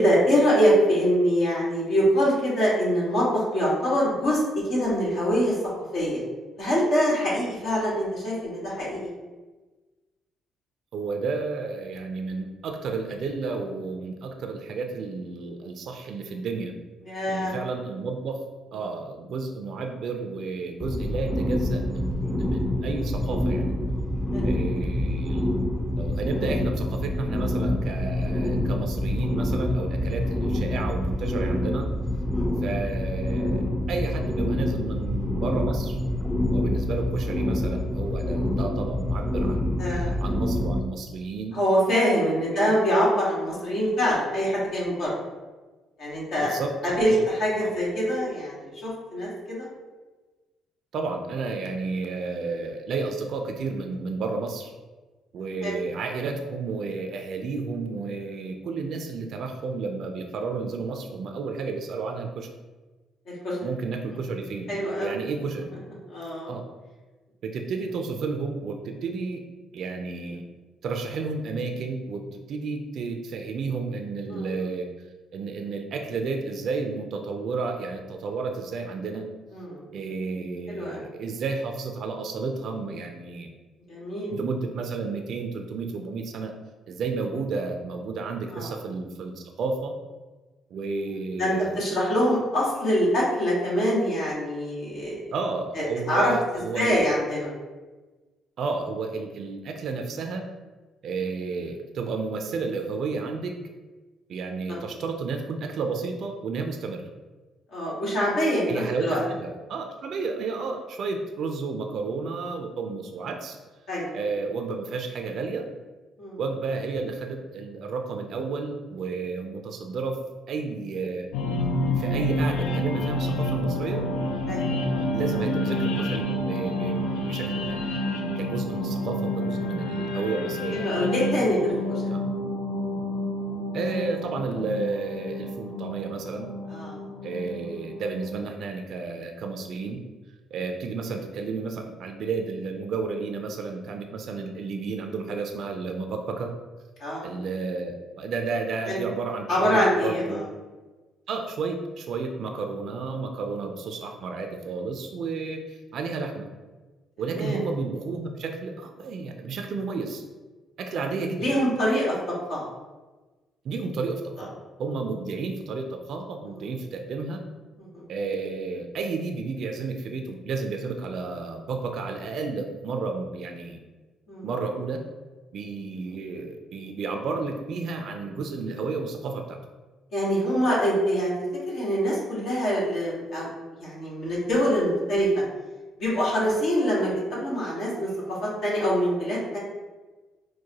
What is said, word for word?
كده إيه رأيك في إن يعني بيُقال كده إن المطبخ بيعتبر جزء كده من الهوية الثقافية، فهل ده حقيقي فعلًا، أنت شايف إن ده حقيقي؟ هو ده يعني من أكتر الأدلة ومن أكتر الحاجات ال الصح اللي في الدنيا، إن ياه! فعلًا المطبخ آه، جزء مُعبِّر وجزء لا يتجزأ من من أي ثقافة يعني. إمم، آآ لو هنبدأ إحنا بثقافتنا إحنا مثلًا ك كمصريين مثلًا أو الأكلات الشائعة والمنتشرة عندنا، إمم، فأي حد بيبقى نازل من برّه مصر، هو بالنسبة له الكشري مثلًا هو ده ده طبق مُعبِّر عن آآ عن مصر وعن المصريين. هو فاهم إن ده بيعبّر عن المصريين فعلًا، أي حد جاي من برّه، يعني أنت بالضبط. قابلت حاجة زي كده، يعني شُفت ناس كده؟ طبعًا أنا يعني آآ ليّا أصدقاء كتير من من برّه مصر، حلو، وعائلاتهم وأهاليهم وكل الناس اللي تبعهم لمّا بيقرروا ينزلوا مصر، هم أول حاجة بيسألوا عنها الكشري، الكشري، ممكن ناكل إمم، كشري فين؟ حلو يعني أوي، إيه كشري؟ آه، آه، بتبتدي توصفي لهم وبتبتدي يعني ترشّحي لهم أماكن، وبتبتدي ت تفهّميهم إن ال إمم، إن إن الأكلة ديّة إزاي متطوّرة، يعني اتطوّرت إزاي عندنا، إمم، حلو أوي، آآ إزاي حافظت على أصالتها م يعني جميل، لمدة مثلًا مئتين، تلتمية، أربعمية سنة، إزاي موجودة موجودة عندِك لسه في ال آه. في الثقافة و ده أنت بتشرح لهم أصل الأكلة كمان يعني آه، أ هو اتعرفت هو ال إزاي عندنا. آه، هو ال الأكلة نفسها آآ تبقى ممثلة لهوية عندِك، يعني آه، تشترط إن هي تكون أكلة بسيطة وإن هي مستمرة. آه، وشعبية في هي نفس حلاوتها في الوقت. كده، آه، شعبية هي آه، شوية رز ومكرونة وحمص وعدس، أيوه، آآ وجبة ما فيهاش حاجة غالية، إمم، وجبة هي اللي خدت ال الرقم الأول ومتصدرة في أي في أي قعدة اتكلمنا فيها عن الثقافة المصرية، أيوه، لازم هيتم ذكر الكشري ب ب بشكلٍ ما، كجزء من الثقافة وكجزء من الهوية المصرية حلو أوي. إيه تاني غير الكشري؟ آه، آآ طبعًا ال الفول والطعمية مثلًا، آه، آآ ده بالنسبة لنا إحنا يعني ك كمصريين. آآ بتيجي مثلًا تتكلمي مثلًا على البلاد ال المجاورة لينا مثلًا، أنتِ عندِك مثلًا ال الليبيين عندهم حاجة اسمها المبكبكة، ال آه، ده ده ده دي حلو. عبارة عن عبارة شوية عن إيه؟ برضه آه، آه، شوية شوية مكرونة، مكرونة بصوص أحمر عادي خالص وعليها لحمة، ولكن تمام، هم بيطبخوها بشكل آه، يعني بشكل مميز، أكلة عادية جدًا، ليهم طريقة في طبخها، ليهم طريقة في طبخها، آه، هم مبدعين في طريقة طبخها، مبدعين إمم، في تقديمها. اهم، آآ أي ليبي بييجي يعزمِك في بيته لازم بيعزمِك على بكبكة على الأقل مرّة م يعني إمم، مرّة أولى، بي بي بيعبّر لِك بيها عن جزء من الهوية والثقافة بتاعته. يعني هُم ال يعني تفتكر إن الناس كلّها ال أو يعني من الدول المختلفة بيبقوا حريصين لمّا بيتقابلوا مع ناس من ثقافات تانية أو من بلاد تانية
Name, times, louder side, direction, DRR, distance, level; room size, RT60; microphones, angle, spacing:
voice 1, 0.0-4.4 4.7-5.6 5.9-6.2 6.6-9.1 17.1-17.5 24.3-24.5 32.3-32.5 39.8-40.1 41.5-45.1 46.0-46.5 46.8-49.6 55.6-55.7 63.3-63.6 64.7-65.1 66.1-66.5 74.3-74.6 79.5-79.8 80.7-81.0 83.9-84.3 88.5-88.7 91.4-95.2 95.7-96.3 96.7-97.5 104.7-104.8 107.7-108.6 109.0-109.2 113.9-114.1 116.2-116.4 121.6-121.8 124.5-124.7 130.7-132.0 136.7-137.0 147.0-147.3 148.8-149.0 149.5-150.4 157.3-157.6 161.4-162.1 162.5-162.7 166.5-166.6 167.8-168.0 174.3-174.5 180.1-181.3 181.7-183.5 183.8-185.3 186.0-189.6, equal, 70° left, -6 dB, 1.5 m, -24 dB
voice 2, 10.9-16.7 17.3-18.4 18.7-23.7 24.4-25.5 26.0-31.9 32.6-36.0 36.5-41.6 42.4-42.8 46.4-46.7 47.1-47.3 47.6-47.8 50.9-54.7 55.3-62.5 63.6-64.7 65.0-65.7 66.5-66.6 67.4-69.4 69.7-70.4 70.8-74.9 75.3-79.2 79.9-83.5 84.3-86.5 86.9-89.9 90.7-91.8 95.3-97.0 98.6-100.4 101.0-103.5 104.3-107.0 108.7-113.6 114.1-115.6 116.4-120.2 120.5-121.3 122.0-124.0 125.1-127.8 128.4-130.9 132.1-132.2 133.7-136.5 137.2-140.0 140.5-146.5 147.2-150.5 151.3-156.5 157.2-160.2 160.8-161.6 163.6-167.4 168.1-173.8 174.4-175.0 175.5-179.6, right 4 dB, 65° right, 4 dB, 0.4 m, -32 dB
sound 1, 20.8-40.8, left 1 dB, 10° left, 0.5 m, -26 dB
sound 2, 121.3-138.5, left 1 dB, 85° left, 0.4 m, -29 dB
4.6 x 2.1 x 2.8 m, 1.2 s
supercardioid pair, 60°, 0 cm